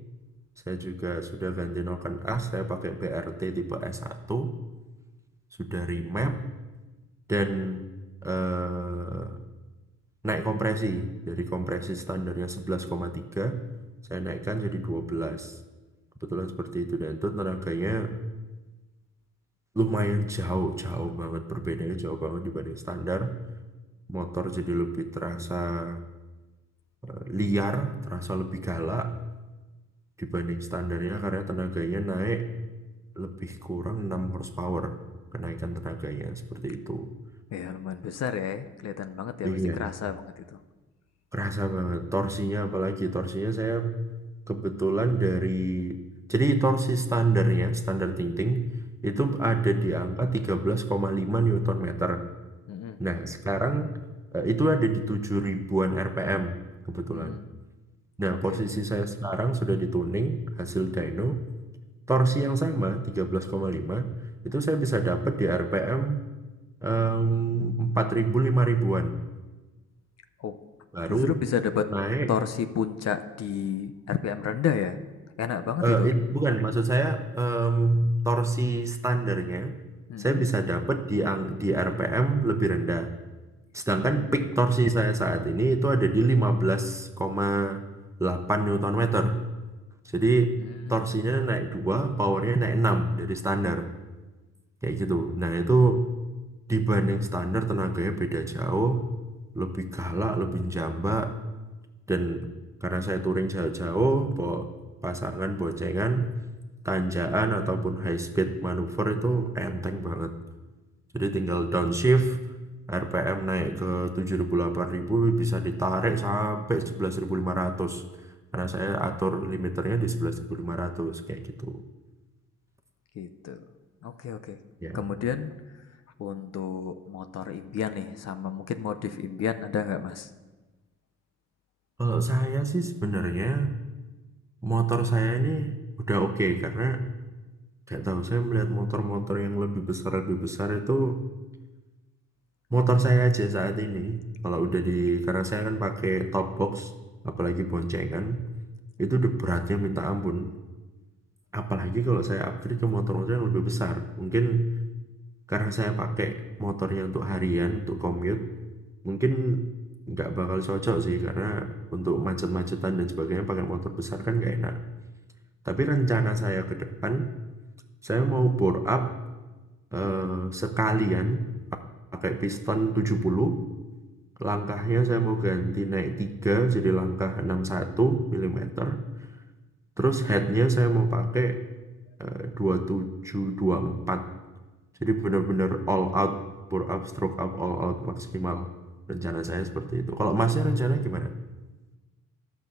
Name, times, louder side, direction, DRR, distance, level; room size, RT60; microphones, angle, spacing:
voice 1, 0.7-4.5 5.6-6.4 7.3-7.8 8.2-9.4 10.2-13.6 14.1-15.6 16.2-18.2 19.7-23.3 24.1-26.0 27.0-29.2 30.2-32.5 33.2-35.0 35.3-37.1 39.4-39.8 41.3-43.9 44.5-46.0 46.3-48.6 49.0-52.2 53.0-53.9 54.3-56.6 56.9-57.4 58.2-61.4 62.1-64.1 64.4-66.2 66.8-69.2 70.9-71.4 71.9-72.3 75.8-79.8 80.2-83.1 83.7-87.8 88.2-89.4 90.0-90.5 90.9-93.9 94.8-96.1 96.7-99.0 99.5-101.4 102.1-102.5 102.8-104.7 105.0-106.3 106.8-110.3 111.1-112.4 112.9-118.0 118.5-121.8 124.8-125.0 132.0-133.8 134.6-137.1 137.9-141.2 142.7-146.9 147.2-148.4 149.0-150.5 151.5-154.7 155.5-158.5 159.0-159.7 160.1-164.8 165.6-167.3 168.0-169.1 169.9-171.4 172.1-173.6 174.4-179.0 180.0-181.6 182.2-184.3 185.0-186.4 186.7-188.7 189.1-191.3, right 2 dB, 10° right, 6 dB, 1.0 m, -27 dB
voice 2, 37.5-40.6 49.4-49.5 52.7-53.0 57.1-57.4 58.5-58.6 70.4-70.6 71.1-71.9 72.3-75.0 75.4-76.1 80.1-80.4 84.2-84.4 90.6-91.0 123.2-123.6 124.0-124.6 124.9-125.5 126.2-130.3 144.6-144.9, left 8 dB, 60° left, 11 dB, 0.7 m, -31 dB
12.0 x 5.9 x 6.8 m, 1.2 s
cardioid pair, 90°, 30 cm